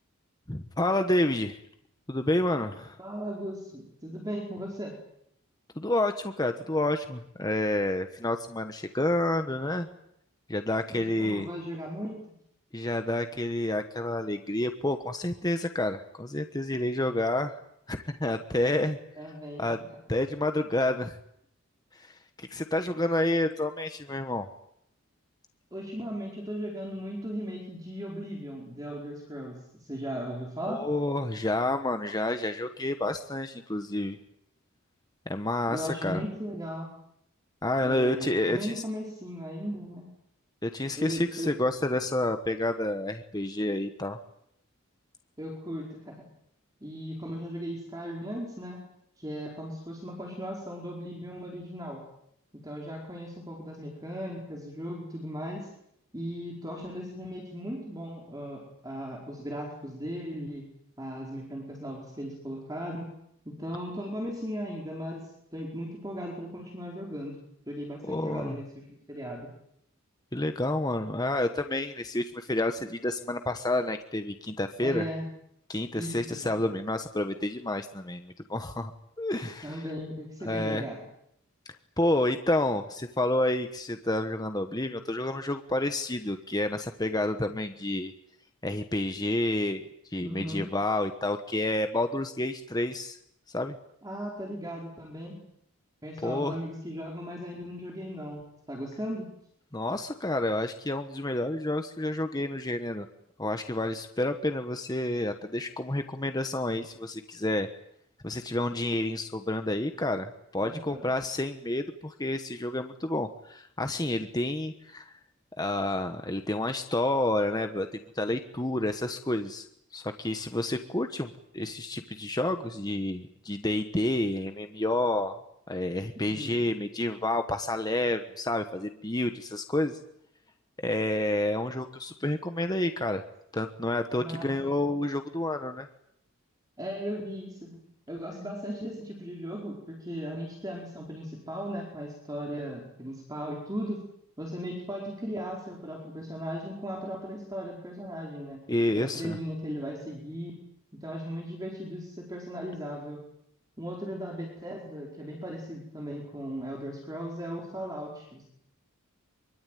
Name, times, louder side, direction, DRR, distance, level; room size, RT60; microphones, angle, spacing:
voice 1, 0.5-1.6 2.1-3.0 5.8-9.9 10.5-11.5 12.7-17.6 17.9-19.0 19.6-19.8 20.1-21.2 21.9-24.5 30.7-34.2 35.3-36.2 37.6-38.7 40.6-44.2 68.1-68.6 70.3-75.0 75.7-78.9 79.2-79.8 80.4-80.9 82.0-88.1 88.6-89.8 90.1-93.2 93.5-93.8 96.2-96.6 99.7-103.1 103.4-107.7 108.2-115.1 115.6-119.7 119.9-125.4 125.7-130.0 130.8-133.2 133.5-135.9 148.7-149.4, left 1 dB, 20° left, 7 dB, 1.2 m, -29 dB
voice 2, 3.0-4.9 10.9-12.3 19.2-19.7 25.7-30.9 35.7-36.9 37.8-40.1 41.0-41.6 45.4-46.2 46.8-48.8 49.2-52.0 52.6-55.7 56.1-60.7 61.0-63.1 63.4-67.4 67.7-69.5 74.8-75.2 76.0-76.5 79.6-81.0 90.2-90.7 94.0-95.4 96.0-98.4 98.7-99.3 110.6-111.1 126.1-126.6 134.2-134.7 136.8-137.8 138.1-144.0 144.4-148.6 149.0-150.5 151.0-153.2 153.8-158.5, equal, 15° right, -1 dB, 4.8 m, -37 dB
24.5 x 24.0 x 9.3 m, 0.72 s
head